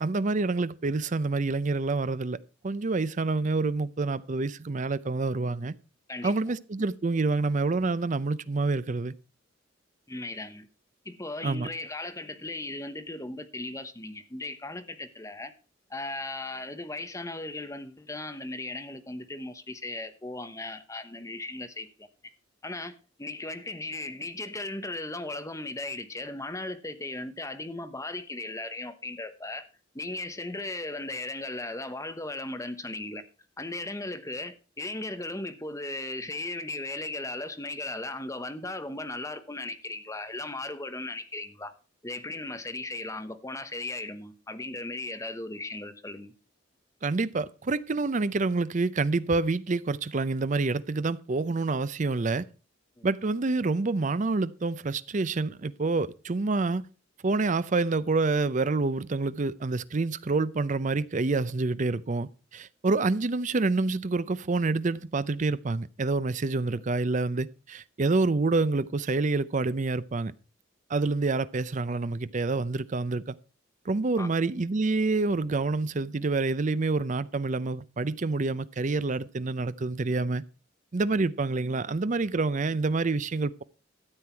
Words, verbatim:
அந்த மாரி இடங்களுக்கு பெருசா அந்த மாரி இளைஞர்கள்லாம் வரதில்ல. கொஞ்சம் வயசானவங்க ஒரு முப்பது, நாப்பது வயசுக்கு மேல இருக்கவங்க தான் வருவாங்க. கண்டிப்பா. அவங்களுமே சீக்கிரம் தூங்கிருவாங்க. நம்ம எவ்வளோ நேரம் தான் நம்மளும் சும்மாவே இருக்கிறது? உண்மைதாங்க. இப்போ ஆமா. இன்றைய காலகட்டத்தில இது வந்துட்டு ரொம்ப தெளிவா சொன்னீங்க. இன்றைய காலகட்டத்தில ஆ அது வயசானவர்கள் வந்துட்டு தான் அந்த மாரி இடங்களுக்கு வந்துட்டு மோஸ்ட்லி செ போவாங்க. அந்த மாரி விஷயங்கள செய்வாங்க. ஆனா, இன்னைக்கு வந்துட்டு டி டிஜிட்டல்ன்றது தான் உலகம் இதாயிடுச்சு. அது மன அழுத்தத்தை வந்துட்டு அதிகமா பாதிக்குது எல்லாரையும் அப்படின்றப்ப, நீங்க சென்று வந்த இடங்கள்ல அதான் வாழ்க வளமுடன் சொன்னீங்கல்ல, அந்த இடங்களுக்கு இளைஞர்களும் இப்போது செய்ய வேண்டிய வேலைகளால, சுமைகளால அங்க வந்தா ரொம்ப நல்லா இருக்கும்னு நினைக்கிறீங்களா? எல்லாம் மாறுபடும்னு நினைக்கிறீங்களா? இத எப்படி நம்ம சரி செய்யலாம்? அங்க போனா சரியாயிடுமா? அப்படின்ற மாரி ஏதாவது ஒரு விஷயங்கள் சொல்லுங்க. கண்டிப்பா. குறைக்கணும்னு நெனைக்கிறவங்களுக்கு கண்டிப்பா வீட்லயே குறைச்சுக்கலாங்க. இந்த மாரி இடத்துக்கு தான் போகணும்னு அவசியம் இல்ல. ம். பட் வந்து ரொம்ப மன அழுத்தம், ஃப்ரஸ்ட்ரேஷன் இப்போ சும்மா ஃபோனே ஆஃப் ஆயிருந்தா கூட விரல் ஒவ்வொருத்தவங்களுக்கு அந்த ஸ்க்ரீன் ஸ்க்ரோல் பண்ற மாரி கை அசைஞ்சுகிட்டே இருக்கும். ஒரு ஐந்து நிமிஷம், ரெண்டு நிமிஷத்துக்கு ஒருக்கா ஃபோன் எடுத்து எடுத்து பார்த்துக்கிட்டே இருப்பாங்க. ஏதோ ஒரு மெசேஜ் வந்திருக்கா? இல்ல வந்து ஏதோ ஒரு ஊடகங்களுக்கோ, செயலிகளுக்கோ அடிமையா இருப்பாங்க. அதுலருந்து யாரா பேசுறாங்களா நம்மகிட்ட? ஏதோ வந்திருக்கா வந்திருக்கா? ரொம்ப ஒரு ஆ. மாரி இதுலயே ஒரு கவனம் செலுத்திட்டு வேற எதுலயுமே ஒரு நாட்டம் இல்லாம, படிக்க முடியாம, கரியர்ல அடுத்து என்ன நடக்குதுன்னு தெரியாம, இந்த மாரி இருப்பாங்க இல்லைங்களா? அந்த மாரி இருக்கிறவங்க இந்த மாரி விஷயங்கள்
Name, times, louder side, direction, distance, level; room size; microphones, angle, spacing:
voice 1, 0.0-2.4 2.6-5.7 6.2-9.1 11.4-11.7 47.0-52.4 53.0-56.9 57.2-70.3 70.9-73.4 73.9-80.4 80.9-83.6, right 3 dB, 40° right, 0.5 m, -27 dB
voice 2, 10.1-10.7 11.0-15.5 15.9-22.1 22.6-29.7 29.9-33.2 33.6-41.7 42.0-46.3 53.0-53.1 66.7-66.8 74.2-74.3, left 2 dB, 15° left, 1.0 m, -37 dB
13.0 x 8.0 x 4.5 m
head